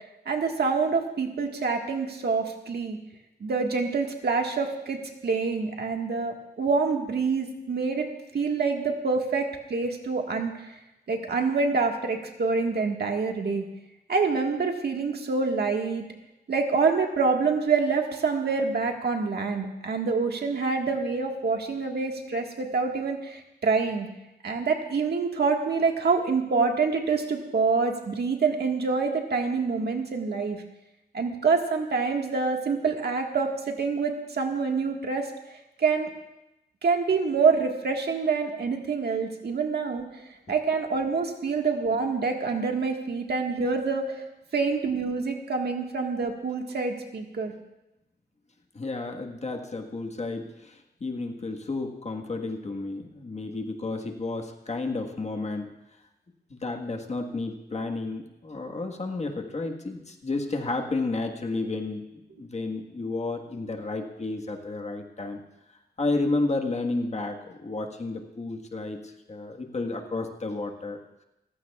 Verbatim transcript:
And the sound of people chatting softly, the gentle splash of kids playing, and the warm breeze made it feel like the perfect place to un- like unwind after exploring the entire day. I remember feeling so light, like all my problems were left somewhere back on land, and the ocean had the way of washing away stress without even trying. And that evening taught me like how important it is to pause, breathe, and enjoy the tiny moments in life. And because sometimes the simple act of sitting with someone you trust can can be more refreshing than anything else. Even now, I can almost feel the warm deck under my feet and hear the faint music coming from the poolside speaker. Yeah, that's a poolside evening feels so comforting to me. Maybe because it was kind of moment that does not need planning or some effort, right? It's, it's just happening naturally when when you are in the right place at the right time. I remember learning back, watching the pool slides uh, ripple across the water,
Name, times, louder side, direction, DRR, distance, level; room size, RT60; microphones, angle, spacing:
voice 1, 0.2-3.0 3.4-8.1 8.3-10.7 11.1-13.6 14.1-16.0 16.5-24.1 24.4-30.6 31.1-35.3 35.8-36.1 36.8-40.0 40.5-44.2 44.5-47.5, right 4 dB, 70° right, 2 dB, 1.7 m, -26 dB
voice 2, 48.7-55.7 56.5-62.0 62.4-65.4 66.0-71.0, left 3 dB, 40° left, 2 dB, 1.5 m, -31 dB
29.5 x 15.0 x 2.4 m, 0.93 s
wide cardioid pair, 165°, 17 cm